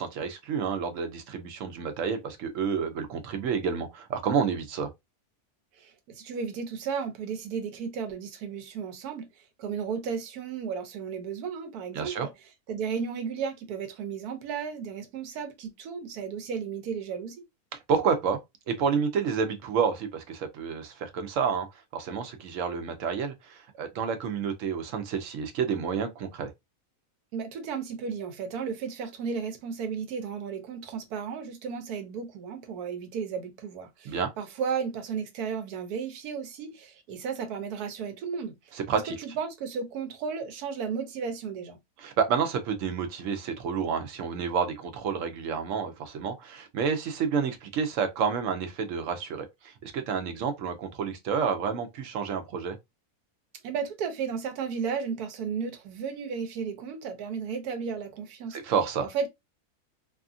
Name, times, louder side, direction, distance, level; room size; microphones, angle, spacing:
voice 1, 0.0-4.9 11.9-12.3 17.7-18.4 18.7-21.7 21.9-26.5 34.0-34.3 38.7-39.2 42.0-52.8 58.5-59.1, right 6 dB, 65° right, 0.9 m, -29 dB
voice 2, 5.8-9.3 9.6-12.3 12.7-17.4 27.3-41.8 53.6-58.6 59.0-59.3, right 6 dB, 90° right, 1.2 m, -34 dB
2.7 x 2.4 x 2.4 m
omnidirectional pair, 1.6 m